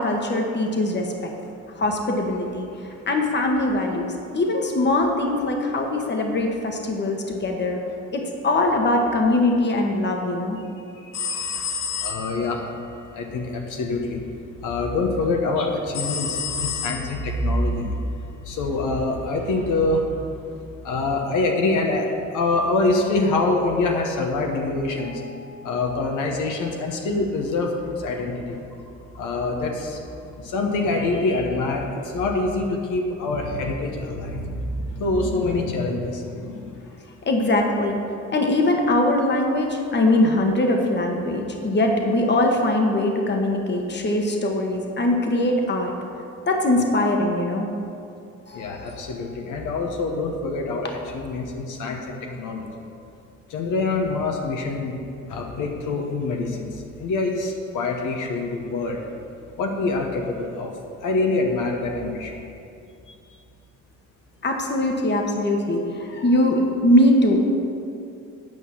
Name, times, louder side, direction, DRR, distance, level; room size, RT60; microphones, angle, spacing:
voice 1, 0.0-1.3 1.8-7.8 8.1-10.6 11.5-11.7 25.1-25.7 37.2-38.0 38.3-45.9 46.5-47.7 48.5-49.0 64.4-67.4, left 1 dB, 35° left, 2 dB, 1.3 m, -22 dB
sound 1, 11.1-12.6 15.9-17.4, left 6 dB, 60° left, 0.8 m, -29 dB
voice 2, 11.9-12.6 13.1-14.2 14.6-17.9 18.5-20.1 20.8-22.1 22.3-25.1 25.6-28.6 29.1-30.0 30.4-36.7 48.5-52.7 53.5-54.9 55.3-59.0 59.6-60.7 61.0-62.3, left 3 dB, 80° left, 1 dB, 1.1 m, -25 dB
9.2 x 5.6 x 6.0 m, 2.5 s
cardioid pair, 90°, 30 cm